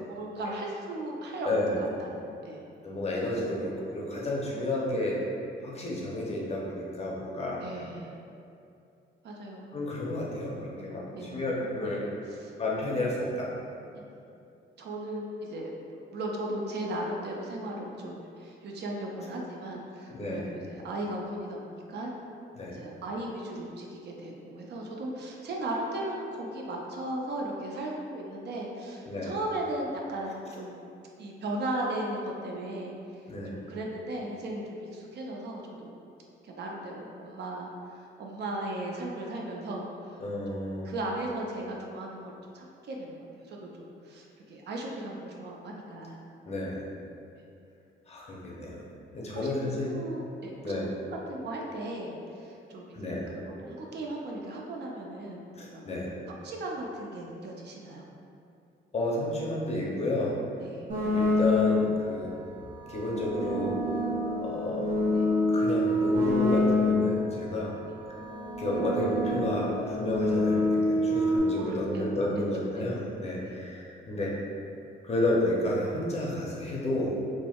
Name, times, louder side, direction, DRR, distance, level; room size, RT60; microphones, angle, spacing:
voice 1, 0.1-2.6 3.6-3.7 4.7-4.8 7.6-8.1 9.2-9.8 11.1-11.9 12.3-12.5 14.0-14.3 14.8-15.7 16.1-22.1 22.7-30.8 31.2-32.9 33.5-36.0 36.4-37.7 38.2-40.2 40.5-43.1 43.5-46.2 49.3-53.2 53.6-55.9 56.3-58.0 60.6-60.9 65.1-65.2 71.5-72.5 72.8-73.0 73.4-73.5, right 1 dB, 60° right, -1 dB, 0.4 m, -37 dB
voice 2, 1.4-1.8 2.8-5.2 5.6-7.6 9.7-12.0 12.6-13.5 20.1-20.5 22.6-22.8 29.1-29.3 33.3-33.6 40.2-40.9 46.5-46.9 48.1-48.9 49.1-49.9 50.6-50.8 52.9-53.3 55.6-56.1 58.9-60.3 61.1-62.3 62.9-63.7 64.4-64.9 65.5-67.7 68.6-74.3 75.0-77.1, left 1 dB, 30° left, -4 dB, 0.6 m, -31 dB
sound 1, 60.9-62.0 62.7-67.2 68.0-71.4, left 2 dB, 75° right, 0.8 m, -27 dB
3.4 x 2.0 x 2.3 m, 2.6 s
cardioid pair, 90°, 20 cm